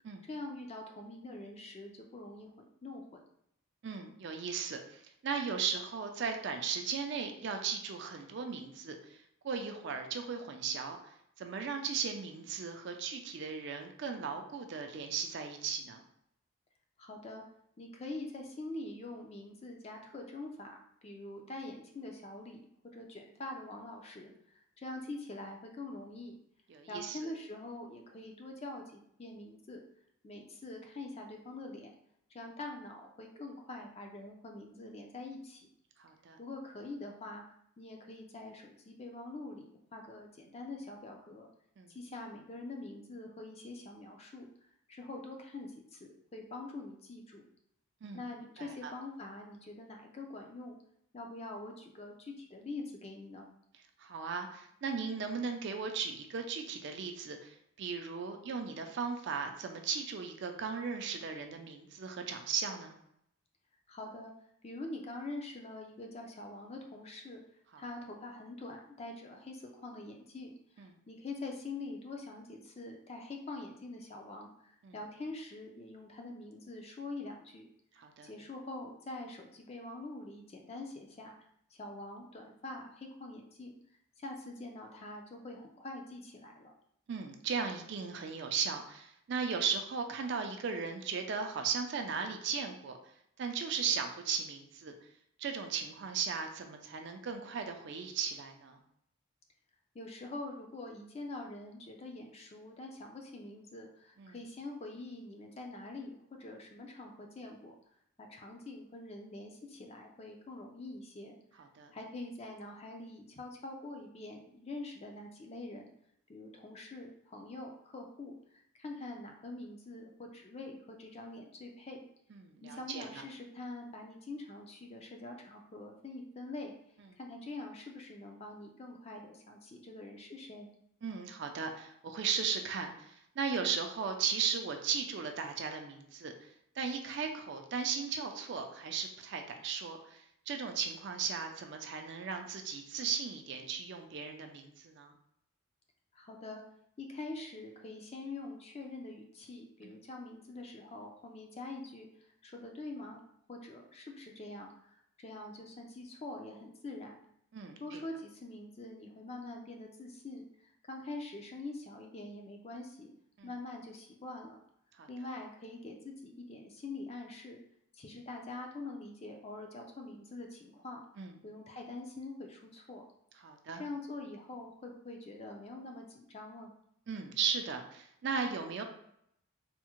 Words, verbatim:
嗯这样遇到同名的人时就不容易混弄混。嗯，有意思。那有时候在短时间内要记住很多名字，过一会儿就会混淆。怎么让这些名字和具体的人更牢固地联系在一起呢？好的，你可以在心里用名字加特征法，比如戴眼镜的小李或者卷发的王老师，这样记起来会更容易。有意思。聊天的时候也可以多叫几遍名字，每次看一下对方的脸，这样大脑会更快把人和名字连在一起。好的。如果可以的话，你也可以在手机备忘录里画个简单的小表格，嗯。记下每个人的名字和一些小描述，之后多看几次，会帮助你记住。嗯，那你这些明白了。方法，你觉得哪一个管用？要不要我举个具体的例子给你呢？好啊，那您能不能给我举一个具体的例子？比如用你的方法，怎么记住一个刚认识的人的名字和长相呢？好的，比如你刚认识了一个叫小王的同事，好。他头发很短，戴着黑色框的眼镜。嗯你可以在心里多想几次戴黑框眼镜的小王，嗯，聊天时也用他的名字说一两句。好的。结束后，在手机备忘录里简单写下“小王，短发，黑框眼镜”，下次见到他就会很快记起来了。嗯，这样一定很有效。那有时候看到一个人，觉得好像在哪里见过，但就是想不起名字，这种情况下，怎么才能更快地回忆起来呢？有时候，如果一见到人觉得眼熟，但想不起名字，可以嗯，先回忆你们在哪里或者什么场合见过，把场景和人联系起来会更容易一些。好的。还可以在脑海里悄悄过一遍你认识的那几类人，比如同事、朋友、客户，看看哪个名字或职位和这张脸最配。嗯，你了想不想试解了。试看，把你经常去的社交场合分一分类，嗯。看看这样是不是能帮你更快地想起这个人是谁？嗯，好的，我会试试看。那有时候其实我记住了大家的名字，但一开口担心叫错，还是不太敢说。这种情况下，怎么才能让自己自信一点去用别人的名字呢？好的，一开始可以先用确认的语气，比如嗯，叫名字的时候后面加一句“说的对吗？”或者“是不是这样”，这样就算记错也很自然。嗯，多对的。说几次名字，你会慢慢变得自信。刚开始声音小一点也没关系，嗯，慢慢就习惯了。好的。另外，可以给自己一点心理暗示，其实大家都能理解偶尔叫错名字的情况，嗯，不用太担心会出错。好的。这样做以后会不会觉得没有那么紧张了？嗯，是的。那有没有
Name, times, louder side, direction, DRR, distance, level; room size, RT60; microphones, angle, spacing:
voice 1, 0.3-2.5 2.8-3.2 17.0-17.4 17.8-22.6 22.9-26.4 26.9-29.8 30.2-31.9 32.3-35.7 36.4-41.5 41.9-47.4 48.1-50.8 51.1-53.5 63.9-64.3 64.6-67.4 67.8-77.7 78.2-81.4 81.7-83.8 84.2-86.7 99.9-107.7 108.2-111.4 111.9-115.9 116.3-122.0 122.6-126.7 127.2-130.7 146.1-146.6 147.0-153.2 153.5-157.1 157.8-163.1 163.4-164.6 165.1-167.6 167.9-171.0 171.4-173.1 173.8-176.7, left 2 dB, 30° left, 2 dB, 0.4 m, -45 dB
voice 2, 3.8-9.2 9.4-11.1 11.4-16.0 26.7-27.2 36.0-36.4 41.8-42.0 48.0-48.2 48.6-48.9 54.0-62.9 67.7-67.8 70.8-70.9 74.8-74.9 78.0-78.3 87.1-93.0 93.4-94.9 95.4-98.8 104.2-104.3 111.8-111.9 122.3-123.2 131.0-136.3 136.8-145.1 149.8-149.9 157.5-158.0 163.4-163.5 165.0-165.1 171.2-171.3 173.4-173.8 177.1-178.8, right 6 dB, 55° right, 5 dB, 0.4 m, -37 dB
3.5 x 2.0 x 2.9 m, 0.72 s
head